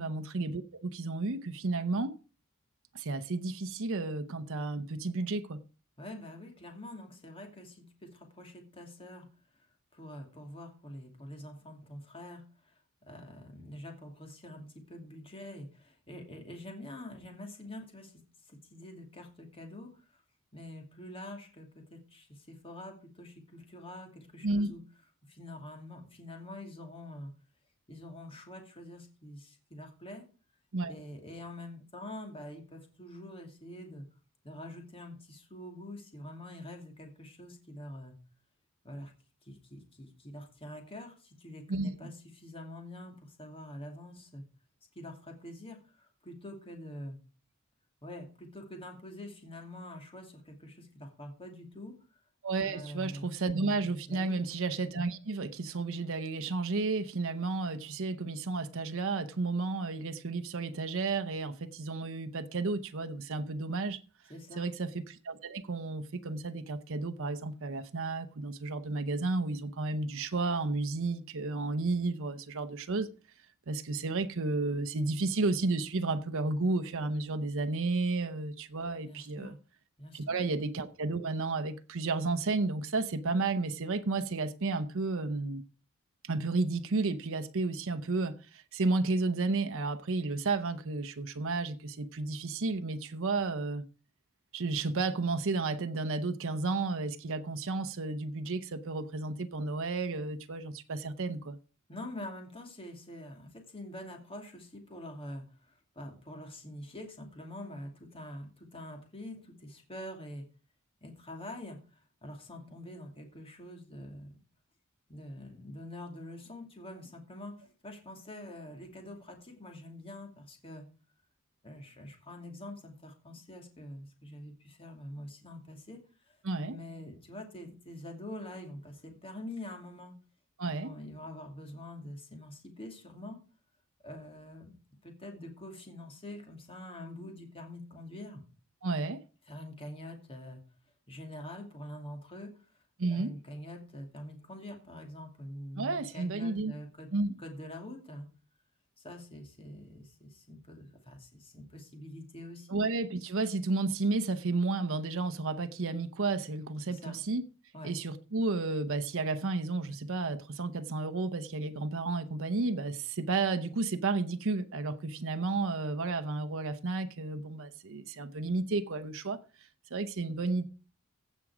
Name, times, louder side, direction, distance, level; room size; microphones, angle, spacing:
voice 1, 0.0-2.1 2.9-5.6 24.4-24.7 30.7-30.9 41.7-41.9 52.4-64.0 64.6-73.1 73.7-79.6 80.1-85.6 86.2-93.8 94.5-101.6 126.4-126.8 130.6-130.9 138.8-139.2 143.0-143.3 145.8-146.7 147.1-147.3 152.7-157.4 157.8-169.4 169.9-170.6, right 3 dB, 65° right, 0.8 m, -32 dB
voice 2, 6.0-9.3 9.9-12.4 13.0-18.1 18.5-20.2 20.5-24.8 25.3-27.3 27.9-30.2 30.9-34.0 34.4-38.1 38.8-39.1 39.5-44.5 44.9-47.2 48.0-51.9 52.6-53.3 54.1-54.4 64.3-64.7 79.0-79.5 80.0-80.4 101.9-110.4 111.0-114.3 115.1-120.9 121.6-126.0 126.7-130.1 130.7-133.4 134.0-134.7 135.0-138.4 139.5-140.6 141.1-142.5 143.1-147.1 147.4-148.3 149.0-152.8 156.9-157.2 157.7-157.9, left 1 dB, 25° left, 2.6 m, -45 dB
16.0 x 6.1 x 4.9 m
head